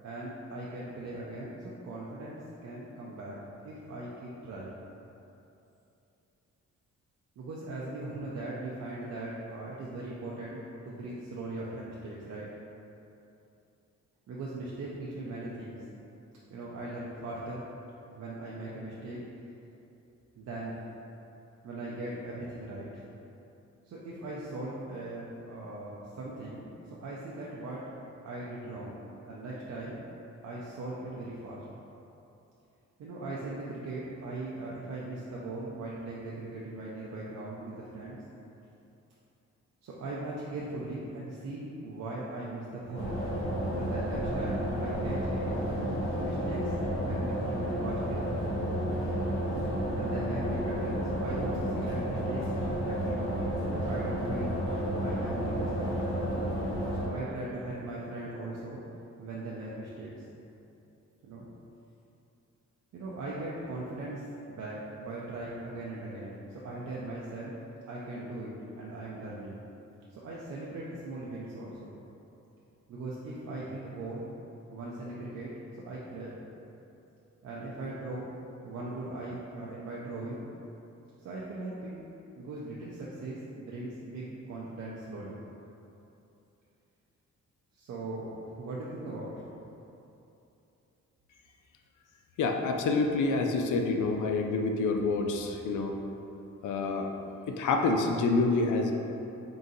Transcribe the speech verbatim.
and I can play again. So confidence can come back if I keep trying. Because as we all know that we find that uh, it is very important to breathe slowly after mistakes, right? Because mistake teach me many things. You know, I learn faster when I make a mistake than when I get everything right. So if I solve uh, uh, something, so I see that what I did wrong, and next time I solve it very fast. You know, I say the cricket, I uh, if I miss the ball while playing the cricket in my nearby ground with the friends, so I watch carefully and see why I missed the ball. And then next time I catch it. Mistakes can be from the watch carefully. And then every pattern, so I also see that mistakes and try to find I have made this ball. So I try to help my friend also when they make mistakes. You know. You know, I get confidence back by trying again and again. So I tell myself I can do it and I am learning. So I celebrate small wins also. Because if I hit ball once in a cricket, so I clap. And if I draw one ball, I uh, if I draw it, so I feel happy. Because little success brings big confidence slowly. So what do you think about? Yeah, absolutely. As you said, you know, I agree with your words. You know, uh, it happens genuinely as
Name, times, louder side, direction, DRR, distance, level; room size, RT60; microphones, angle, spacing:
voice 1, 0.0-1.6 1.8-3.4 3.6-4.8 7.4-12.5 14.3-15.8 16.5-17.7 18.1-19.2 20.4-20.9 21.6-23.0 23.8-26.7 27.0-27.9 28.2-30.0 30.4-31.6 33.0-38.2 39.8-43.2 43.7-46.7 47.0-48.6 49.9-52.4 52.7-54.5 55.0-56.1 56.9-58.8 59.2-60.1 61.2-61.5 62.9-67.6 67.9-69.6 70.1-71.9 72.9-74.3 74.7-75.5 75.8-76.3 77.4-78.3 78.6-80.5 81.2-82.0 82.4-85.4 87.7-88.3 88.6-89.4, right 2 dB, 60° right, -6 dB, 0.5 m, -39 dB
sound 1, 42.9-57.1, equal, 45° left, 0.9 m, -31 dB
voice 2, 92.4-96.0 96.6-97.1 97.5-98.9, left 3 dB, 85° left, 3 dB, 0.4 m, -27 dB
3.8 x 2.6 x 3.8 m, 2.8 s
wide cardioid pair, 130°, 30 cm